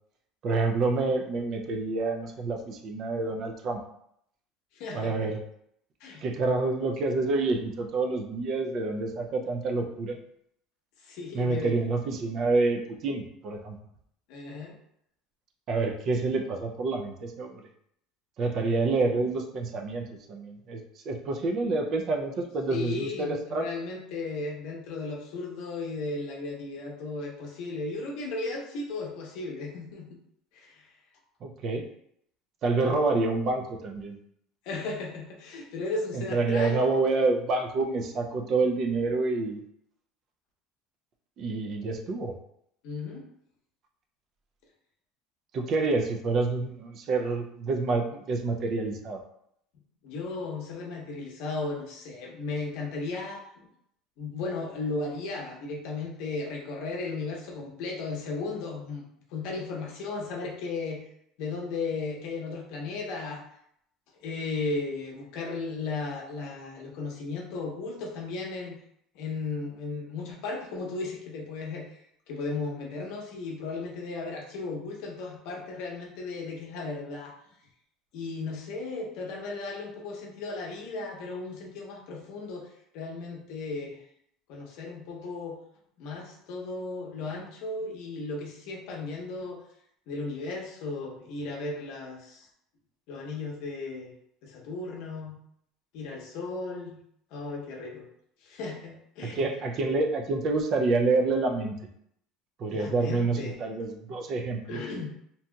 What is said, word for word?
Por ejemplo, me, me metería, no sé, en la oficina de Donald Trump para ver qué carajo es lo que hace ese viejito todos los días, de dónde saca tanta locura. Me Sí, metería en la debería. oficina de Putin, por ejemplo, Ajá. a ver qué se le pasa por la mente a ese hombre. Trataría de leer los pensamientos también. ¿Es, es posible leer pensamientos cuando sos un ser Sí, abstracto? realmente dentro de lo absurdo y de la creatividad todo es posible. Yo creo que en realidad sí todo es posible. Ok. Tal vez robaría un banco también. Pero eres un ser Entraría a una abstracto. bóveda de un banco, me saco todo el dinero y, y ya estuvo. Ujú. ¿Tú qué harías si fueras un, un ser desma- desmaterializado? Yo, un ser dematerializado, no sé, me encantaría, bueno, lo haría directamente, recorrer el universo completo en segundos, mm, juntar información, saber qué, de dónde, qué hay en otros planetas, eh, buscar la- la- los conocimientos ocultos también en, en- en muchas partes, como tú dices, que te puedes, que podemos meternos y probablemente debe haber archivos ocultos en todas partes realmente de, de qué es la verdad. Y no sé, tratar de darle un poco de sentido a la vida, pero un sentido más profundo, realmente conocer un poco más todo lo ancho y lo que se sigue expandiendo del universo, ir a ver las, los anillos de, de Saturno, ir al Sol. ¡Ay, qué rico! ¿A quién, a quién le- a quién te gustaría leerle la mente? ¿Podrías La darme, no sé, mente. tal vez dos ejemplos?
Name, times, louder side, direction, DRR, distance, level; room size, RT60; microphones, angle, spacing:
voice 1, 0.4-3.8 4.9-5.4 6.2-10.2 11.3-13.8 15.7-17.6 18.4-23.7 31.4-31.8 32.6-34.2 36.1-39.6 41.4-42.3 45.5-49.2 99.2-101.7 102.6-105.1, right 3 dB, 40° right, 4 dB, 0.3 m, -28 dB
voice 2, 4.7-5.3 6.0-6.2 11.0-11.8 14.3-14.8 22.7-30.1 30.5-30.8 34.6-36.8 42.8-43.3 50.0-53.7 54.2-59.0 59.3-61.0 61.4-63.4 64.2-68.8 69.1-72.0 72.3-77.3 78.1-82.7 82.9-84.0 84.5-85.6 86.0-89.6 90.1-92.5 93.1-94.1 94.4-95.3 95.9-97.0 97.3-98.0 98.4-99.5 102.7-103.6 104.7-105.1, left 3 dB, 65° left, -1 dB, 0.7 m, -35 dB
2.8 x 2.6 x 2.2 m, 0.72 s
cardioid pair, 165°, 0 cm